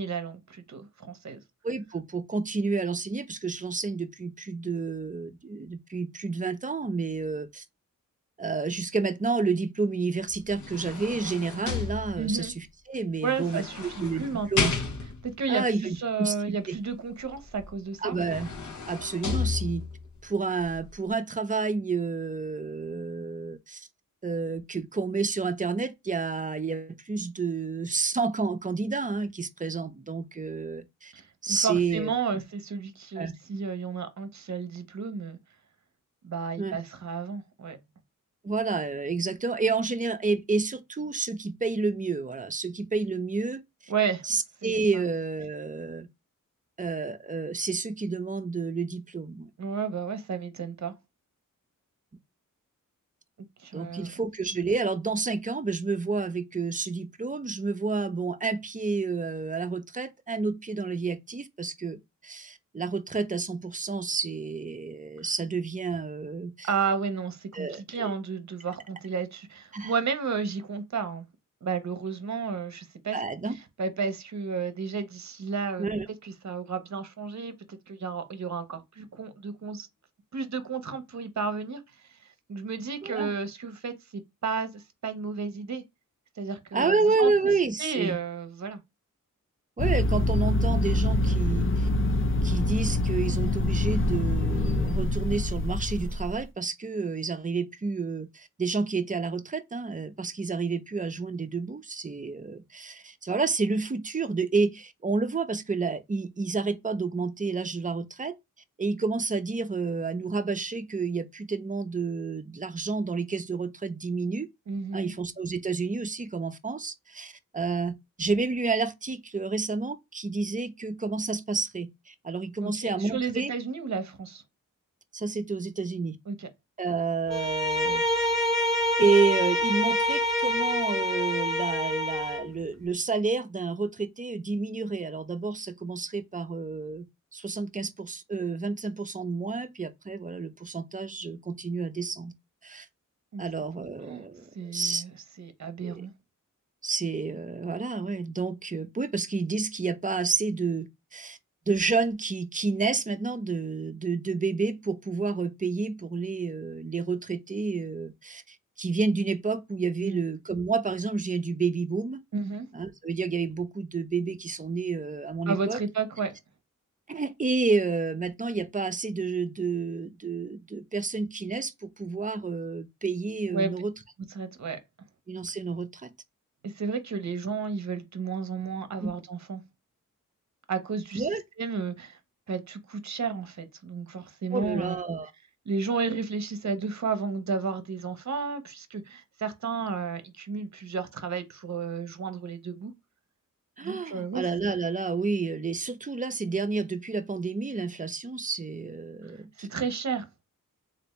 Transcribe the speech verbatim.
la langue plutôt française. Oui, pour pour continuer à l'enseigner, parce que je l'enseigne depuis plus de de depuis plus de vingt ans, mais heu heu, jusqu'à maintenant, le diplôme universitaire que j'avais général là, heu, Mmh ça mh. suffisait, mais Ouais, bon ça maintenant suffit le plus diplôme maintenant. Peut-être qu'il y a ah, ils veulent plus, plus heu, il y a plus de concurrence à cause de Ah ça? bah, absolument, si pour un pour un travail, heu heu, que qu'on met sur internet, il y a il y a plus de cent can candidats, hein, qui se présentent, donc heu, Donc c'est, heu, forcément, heu, c'est celui qui, heu, ouais. si, heu, il y en a un qui a le diplôme, heu, bah, il Ouais. passera avant, ouais. Voilà, heu, exactement et en généra et et surtout ceux qui payent le mieux, voilà. Ceux qui payent le mieux, Ouais, c'est c'est, ça. heu heu heu, c'est ceux qui demandent le diplôme, ouais. Ouais, bah, ouais, ça m'étonne pas. Donc Donc il heu faut que je l'ai. Alors dans cinq ans, bah, je me vois avec, heu, ce diplôme. Je me vois, bon, un pied, heu, à la retraite, un autre pied dans la vie active parce que la retraite à cent pour cent c'est ça devient, heu Ah ouais, non, c'est compliqué, hein, de devoir compter là-dessus. Moi-même, heu, j'y compte pas, hein. Malheureusement, heu, je sais pas si bah, non. bah, parce que, heu, déjà d'ici là, heu, Ouais, ouais. peut-être que ça aura bien changé, peut-être qu'il y aura il y aura encore plus con de cons plus de contraintes pour y parvenir. Donc je me dis Voilà. que ce que vous faites, c'est pas c'est pas une mauvaise idée. C'est-à-dire que Ah oui, vous oui, oui, oui, anticipez, c'est heu, voilà. ouais, quand on entend des gens qui qui disent qu'ils ont été obligés de retourner sur le marché du travail parce que, heu, ils arrivaient plus, heu, des gens qui étaient à la retraite, hein, heu, parce qu'ils arrivaient plus à joindre les deux bouts, c'est, heu, c'est voilà, c'est le futur de et on le voit parce que là, ils ils arrêtent pas d'augmenter l'âge de la retraite et ils commencent à dire, heu, à nous rabâcher qu'il y a plus tellement de de l'argent dans les caisses de retraite diminuent, Mmh hein. Ils mh. font ça aux États-Unis aussi comme en France. Heu, j'ai même lu un article récemment qui disait que comment ça se passerait. Alors il commençait OK. à Sur les montrer États-Unis ou la France? ça c'était aux États-Unis, OK. heu et heu, il montrait comment, heu, la la le le salaire d'un retraité diminuerait. Alors d'abord ça commencerait par, heu, soixante-quinze pour c heu, vingt-cinq pour cent de moins, puis après voilà le pourcentage, heu, continue à descendre. Mmh. Alors, heu, C'est c'est c'est aberrant. c'est, heu, voilà, ouais, donc heu, oui, parce qu'ils disent qu'il y a pas assez de de jeunes qui qui naissent maintenant, de de de bébés pour pouvoir, heu, payer pour les, heu, les retraités, heu, qui viennent d'une époque où il y avait Mmh. le comme moi par exemple, je viens du baby boom, Mmh mh. hein, ça veut dire qu'il y avait beaucoup de bébés qui sont nés, heu, à mon À votre époque époque, ouais. et heu, maintenant il y a pas assez de de de de personnes qui naissent pour pouvoir, heu, payer, heu, Ouais, nos payer retraites, une retraite, ouais. financer nos retraites. Et c'est vrai que les gens, ils veulent de moins en moins Mmh. avoir d'enfants. À cause du Ouais. système, heu, bah, tout coûte cher, en fait. Donc Oh là forcément, heu, là! les gens, ils réfléchissent à deux fois avant d'avoir des enfants, puisque certains, heu, ils cumulent plusieurs travails pour, heu, joindre les deux bouts. Donc heu, ouais, Ah là c'est là là là, oui, heu, les surtout là ces dernières depuis la pandémie, l'inflation c'est, heu c'est très cher.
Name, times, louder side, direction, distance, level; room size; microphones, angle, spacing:
voice 1, 0.0-1.4 12.2-12.5 13.2-14.7 15.2-18.2 31.1-35.4 36.2-37.8 43.9-44.3 44.6-44.7 49.6-50.9 53.6-54.1 66.6-71.2 71.6-73.2 73.8-75.9 76.2-79.9 80.3-81.8 82.1-82.2 82.5-85.8 86.4-87.3 87.8-88.8 114.7-115.1 122.6-124.4 126.3-126.5 143.3-143.4 143.8-144.2 144.5-145.1 145.4-146.1 160.0-160.2 162.3-162.7 165.5-166.3 173.5-173.7 174.3-174.8 176.6-179.6 180.7-181.2 181.6-182.2 182.5-185.0 185.7-192.9 193.8-194.4 199.6-200.2, right 5 dB, 55° right, 0.7 m, -32 dB
voice 2, 1.6-7.7 8.4-14.2 14.5-14.7 15.5-16.8 18.0-18.5 18.9-19.8 20.2-23.9 24.2-31.1 31.4-32.4 33.2-33.3 36.6-36.8 38.4-43.9 44.2-46.1 46.8-49.5 53.7-66.7 67.5-68.1 69.7-69.9 73.1-73.6 75.8-76.1 83.0-83.3 86.7-88.2 89.8-91.9 92.4-108.4 108.8-114.5 114.9-123.5 125.1-126.2 126.8-128.0 129.0-137.1 137.3-142.3 142.6-142.9 143.4-145.0 145.8-146.1 146.8-151.4 151.7-162.2 162.7-165.8 167.1-173.9 175.3-176.1 179.0-179.1 181.1-181.4 184.5-185.3 193.8-199.7, right 4 dB, 25° right, 0.5 m, -30 dB
sound 1, 10.3-12.5 13.4-15.3 17.6-17.7 18.1-20.1 20.6-20.8, left 5 dB, 60° left, 0.8 m, -32 dB
atmosphere - interior village (mower), 89.8-96.4, left 2 dB, 40° left, 0.5 m, -25 dB
Bowed string instrument, 127.3-132.5, left 1 dB, ahead, 0.9 m, -26 dB
3.3 x 2.6 x 3.0 m
cardioid pair, 65°, 33 cm